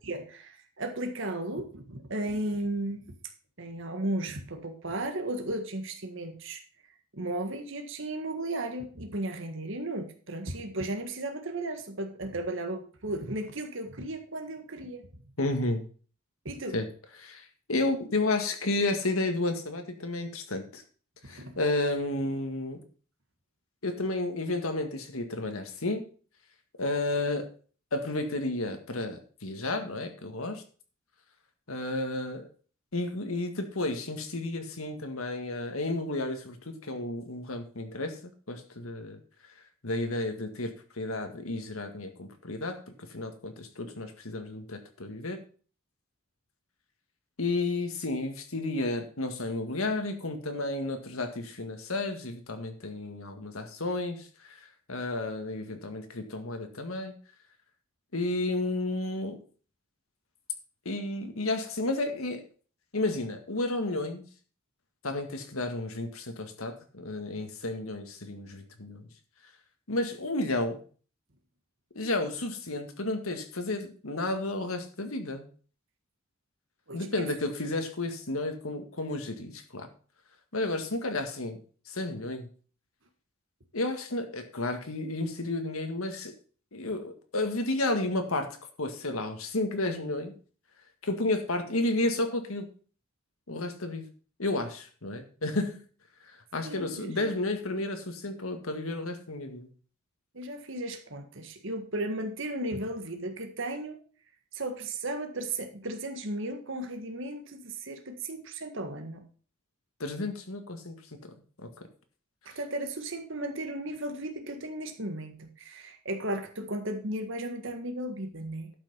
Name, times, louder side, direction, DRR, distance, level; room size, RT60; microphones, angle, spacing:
voice 1, 0.0-3.1 3.6-6.6 7.1-15.1 16.4-16.7 21.2-21.6 76.9-77.3 96.6-97.3 100.3-104.0 104.5-109.2 112.4-118.7, right 1 dB, 60° right, 5 dB, 1.7 m, -35 dB
voice 2, 15.4-15.8 16.7-16.9 17.2-20.8 21.2-22.8 23.8-26.1 26.8-27.5 27.9-30.6 31.7-32.5 32.9-39.2 39.8-42.8 43.1-45.4 47.4-54.6 54.9-57.2 58.1-59.4 60.9-62.4 62.9-64.3 65.0-69.1 69.9-70.8 72.0-75.5 76.9-79.9 80.5-81.6 81.9-82.5 83.7-86.3 86.7-90.4 91.0-92.7 93.5-94.0 94.4-95.8 96.3-99.7 110.0-111.0 111.6-111.7, left 2 dB, 85° left, 6 dB, 1.9 m, -32 dB
12.0 x 6.0 x 5.6 m, 0.41 s
head